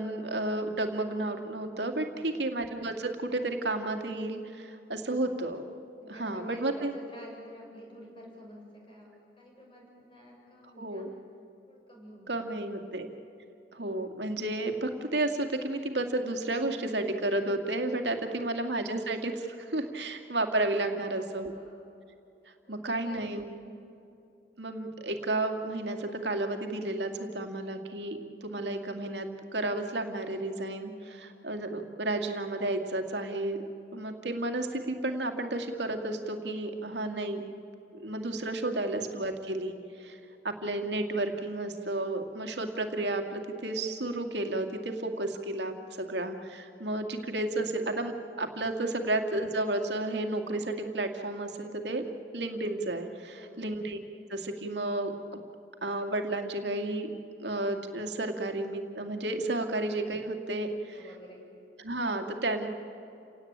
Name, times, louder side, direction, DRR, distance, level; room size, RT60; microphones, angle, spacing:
voice 1, 0.0-5.6 6.1-6.9 10.8-11.1 12.3-13.1 13.7-21.5 22.7-23.4 24.6-33.6 33.9-37.4 37.9-39.7 40.0-40.2 40.4-52.0 52.3-54.0 54.3-55.1 55.8-57.1 57.4-60.7 61.8-62.7, right 2 dB, 80° right, 5 dB, 2.3 m, -32 dB
voice 2, 4.8-5.3 6.0-11.1 11.7-12.5 20.9-21.2 21.5-21.8 22.6-23.2 23.6-23.8 38.5-38.8 53.3-53.7 60.6-61.4, equal, 30° left, -1 dB, 6.8 m, -50 dB
29.5 x 18.0 x 8.9 m, 2.7 s
head